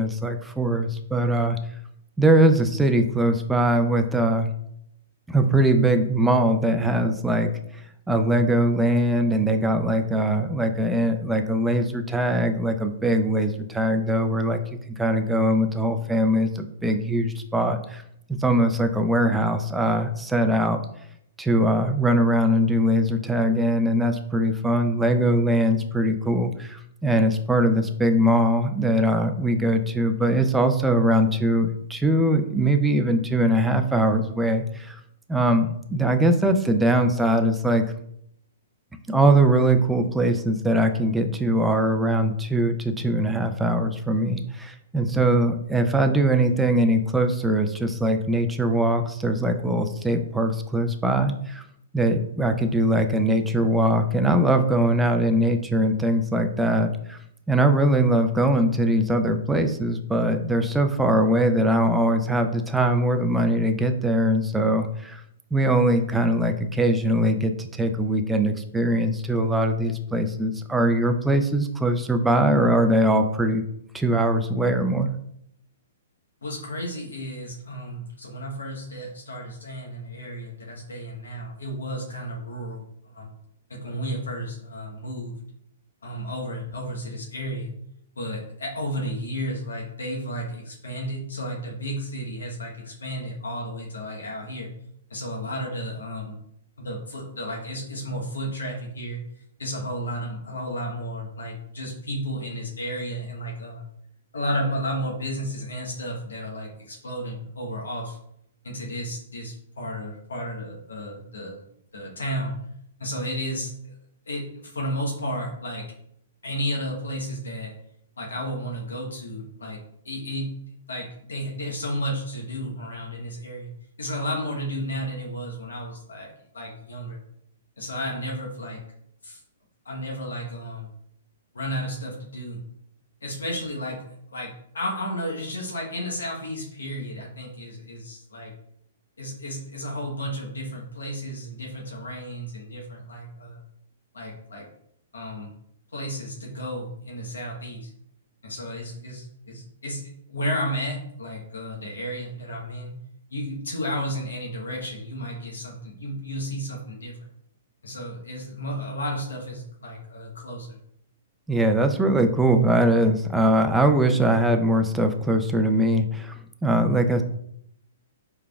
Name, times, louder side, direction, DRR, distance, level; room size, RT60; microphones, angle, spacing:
voice 1, 0.0-1.6 2.2-4.5 5.3-7.5 8.1-14.6 14.9-18.0 18.3-20.8 21.4-35.0 35.3-37.8 39.1-51.6 51.9-57.2 57.5-65.2 65.5-73.6 73.9-75.1 161.5-166.3 166.6-167.2, right 1 dB, 5° right, 6 dB, 0.4 m, -21 dB
voice 2, 76.4-83.3 83.7-85.4 86.0-87.7 88.2-94.7 95.1-96.4 96.8-99.2 99.6-103.9 104.3-108.2 108.6-111.6 111.9-112.5 113.0-113.9 114.3-115.9 116.4-117.7 118.2-120.5 120.9-123.7 124.0-127.2 127.8-128.8 129.2-129.4 129.8-130.9 131.5-132.6 133.2-138.5 139.2-143.6 144.1-144.7 145.1-145.5 145.9-147.9 148.4-153.0 153.3-157.3 157.8-160.8, equal, 90° left, -2 dB, 1.0 m, -32 dB
4.7 x 3.4 x 2.3 m, 0.73 s
hypercardioid pair, 130°, 0 cm